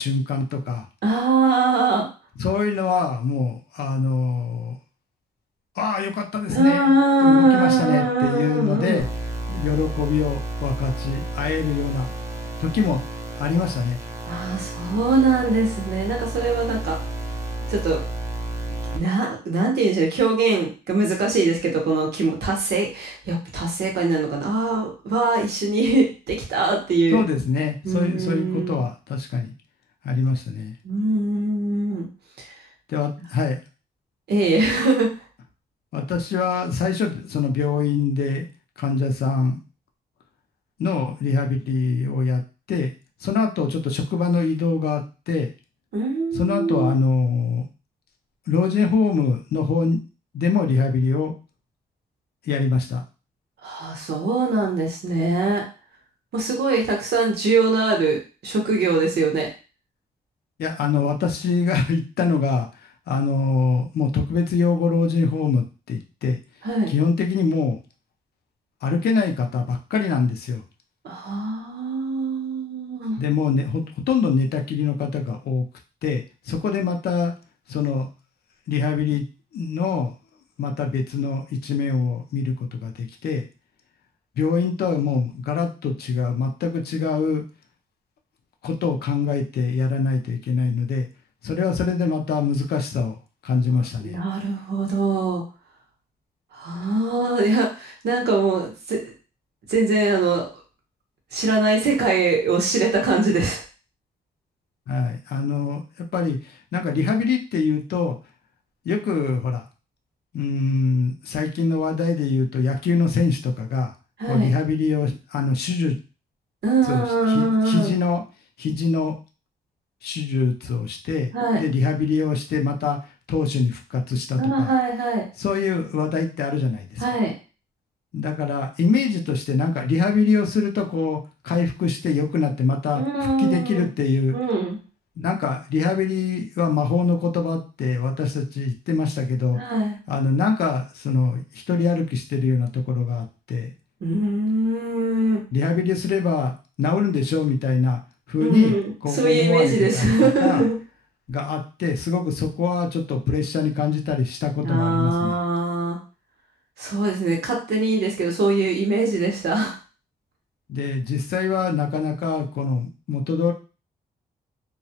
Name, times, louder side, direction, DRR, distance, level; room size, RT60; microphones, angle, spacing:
voice 1, 0.0-0.8 2.4-4.8 5.8-7.0 7.2-9.1 9.5-12.1 12.6-13.0 13.4-14.0 27.1-29.5 30.0-30.7 32.9-33.6 35.9-38.5 38.8-39.6 40.8-42.4 42.7-42.9 43.2-45.5 46.3-47.6 48.5-50.0 50.3-51.3 52.5-53.0 60.6-62.7 63.1-66.4 66.9-67.8 68.8-70.6 73.2-75.6 76.0-77.3 77.7-78.1 78.7-79.3 79.5-80.1 80.6-83.5 84.4-87.4 88.6-91.1 91.4-93.2 93.4-94.2 104.9-106.4 106.7-108.2 108.9-109.6 110.3-113.9 114.3-116.0 116.8-118.2 118.6-119.1 120.0-123.0 123.3-124.7 125.4-127.0 128.1-133.0 133.4-134.4 135.2-139.6 140.1-141.4 141.7-143.7 145.5-146.5 146.8-148.0 148.3-148.7 149.0-150.1 150.4-150.6 151.3-155.3 160.7-163.5, left 5 dB, 70° left, 2 dB, 0.5 m, -23 dB
voice 2, 1.0-2.1 6.5-9.0 14.3-17.0 17.7-18.0 18.9-27.2 27.8-28.8 30.8-32.0 32.4-32.5 34.3-35.1 45.9-46.9 53.6-55.6 56.3-59.5 66.6-66.9 71.0-73.2 94.0-95.4 96.5-99.1 99.7-100.4 101.3-103.6 114.2-114.5 116.6-117.9 121.3-121.6 124.4-125.2 127.0-127.3 132.9-133.9 134.3-134.8 139.5-140.0 144.0-145.4 148.4-150.8 154.6-156.0 156.8-159.8, right 3 dB, 80° right, 1 dB, 0.8 m, -22 dB
sound 1, 9.0-19.0, right 1 dB, 20° right, 0.4 m, -31 dB
2.3 x 2.0 x 2.7 m, 0.32 s
cardioid pair, 105°, 17 cm